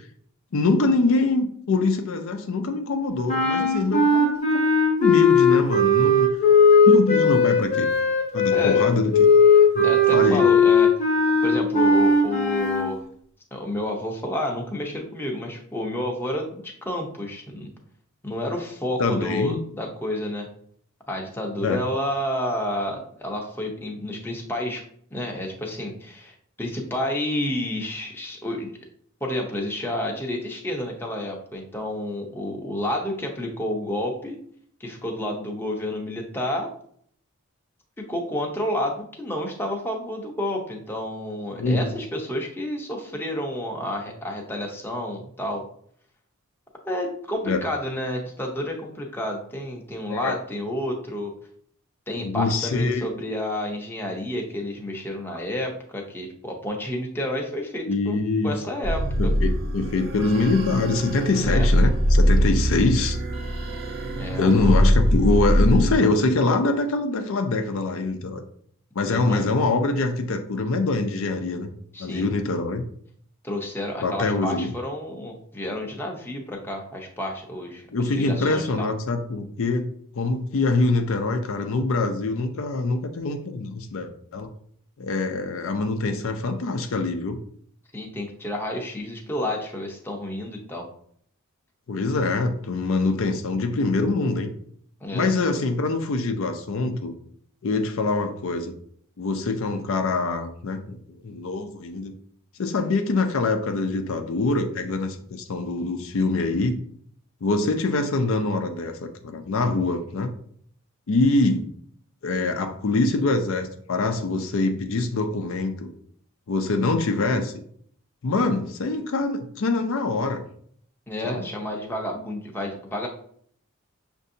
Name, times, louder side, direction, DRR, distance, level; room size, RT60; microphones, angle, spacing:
voice 1, 0.5-4.7 5.0-6.3 6.9-7.9 8.3-9.1 9.8-9.9 10.1-10.4 19.0-19.6 21.6-21.8 41.6-41.9 47.4-47.6 50.1-50.3 52.2-53.1 57.9-58.6 59.2-63.2 64.4-68.4 69.0-71.7 72.0-72.8 74.0-74.7 77.9-84.5 85.0-87.4 91.9-94.5 95.1-97.1 97.6-98.7 99.2-102.1 102.6-106.8 107.4-110.3 111.1-111.7 112.2-115.9 116.5-117.5 118.2-120.4 121.2-121.4, left 3 dB, 60° left, 6 dB, 0.5 m, -24 dB
sound 1, 3.3-12.9, left 3 dB, 30° left, 0.9 m, -18 dB
voice 2, 8.5-8.8 9.8-10.9 11.4-13.0 13.5-17.7 18.2-20.5 21.1-24.8 25.1-28.7 29.2-34.4 34.8-36.7 38.0-45.6 46.9-51.3 52.1-59.3 61.3-61.7 64.2-64.8 69.0-69.5 71.9-72.3 73.4-78.9 87.9-90.8 95.0-95.3 121.1-123.1, left 1 dB, 10° left, 0 dB, 0.6 m, -30 dB
sound 2, 58.8-66.0, equal, 55° right, 0.6 m, -22 dB
6.4 x 2.6 x 2.6 m, 0.62 s
head